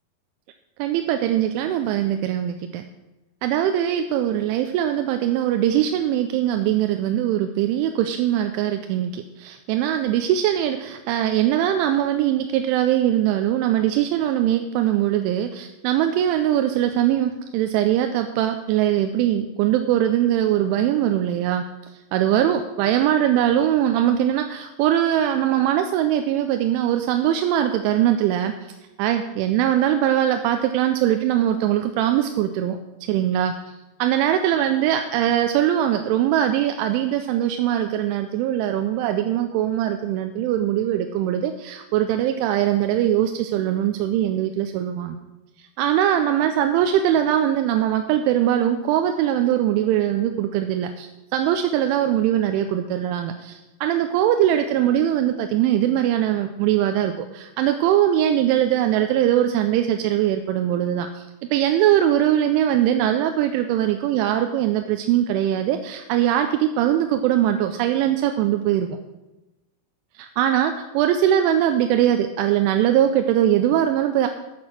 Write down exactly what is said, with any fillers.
கண்டிப்பா தெரிஞ்சுக்கலாம். நான் பகிர்ந்துக்கிறேன் உங்ககிட்ட. அதாவது இப்ப ஒரு லைஃப்ல வந்து பார்த்தீங்கன்னா, ஒரு டெசிஷன் மேக்கிங் அப்படிங்கிறது வந்து ஒரு பெரிய கொஸ்டின் மார்க்கா இருக்கு இன்னைக்கு. ஏன்னா, அந்த டிசிஷன் எடு அ என்னதான் நம்ம வந்து இண்டிகேட்டராவே இருந்தாலும், நம்ம டிசிஷன் ஒண்ணு மேக் பண்ணும்பொழுது, நமக்கே வந்து ஒரு சில சமயம் இது சரியா? தப்பா? இல்ல இத எப்படி கொண்டு போறதுங்கிற ஒரு பயம் வரும் இல்லையா? அது வரும். பயமா இருந்தாலும் நமக்கு என்னன்னா, ஒரு நம்ம மனசு வந்து எப்பயுமே பார்த்தீங்கன்னா, ஒரு சந்தோஷமா இருக்க தருணத்தில "ஐ என்ன வந்தாலும் பரவால்ல பார்த்துக்கலாம்ன்னு" சொல்லிட்டு நம்ம ஒருத்தவங்களுக்கு ப்ராமிஸ் குடுத்துருவோம். சரிங்களா? அந்த நேரத்தில வந்து அ சொல்லுவாங்க. ரொம்ப அதி அதீத சந்தோஷமா இருக்கிற நேரத்திலும், இல்ல ரொம்ப அதிகமா கோவமா இருக்கிற நேரத்திலும் ஒரு முடிவு எடுக்கும் பொழுது, ஒரு தடவைக்கு ஆயிரம் தடவை யோசிச்சு சொல்லணும்னு சொல்லி எங்க வீட்ல சொல்லுவாங்க. ஆனா, நம்ம சந்தோஷத்துல தான் வந்து நம்ம மக்கள் பெரும்பாலும் கோவத்துல வந்து ஒரு முடிவு வந்து குடுக்கறதில்ல. சந்தோஷத்துல தான் ஒரு முடிவு நெறைய குடுத்துர்றாங்க. ஆனா, அந்த கோவத்துல எடுக்கிற முடிவு வந்து பாத்தீங்கன்னா, எதிர்மறையான முடிவா தான் இருக்கும். அந்த கோவம் ஏன் நிகழுது? அந்த இடத்துல ஏதோ ஒரு சண்டை சச்சரவு ஏற்படும் பொழுது தான். இப்ப எந்த ஒரு உறவுலயுமே வந்து நல்லா போயிட்டு இருக்க வரைக்கும் யாருக்கும் எந்த பிரச்சனையும் கிடையாது. அது யார்கிட்டயும் பகிர்ந்துக்க கூட மாட்டோம். சைலன்ஸா கொண்டு போயிருவோம். ஆனா, ஒரு சிலர் வந்து அப்படி கிடையாது. அதுல நல்லதோ, கெட்டதோ எதுவா இருந்தாலும் போய்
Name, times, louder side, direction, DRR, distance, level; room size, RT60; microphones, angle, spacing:
voice 1, 0.8-2.8 3.4-21.6 22.1-28.5 29.0-33.6 34.0-45.2 45.8-61.3 61.5-69.0 70.2-74.3, right 11 dB, 85° right, 6 dB, 2.9 m, -21 dB
12.5 x 6.3 x 5.7 m, 1.0 s
omnidirectional pair, 5.8 m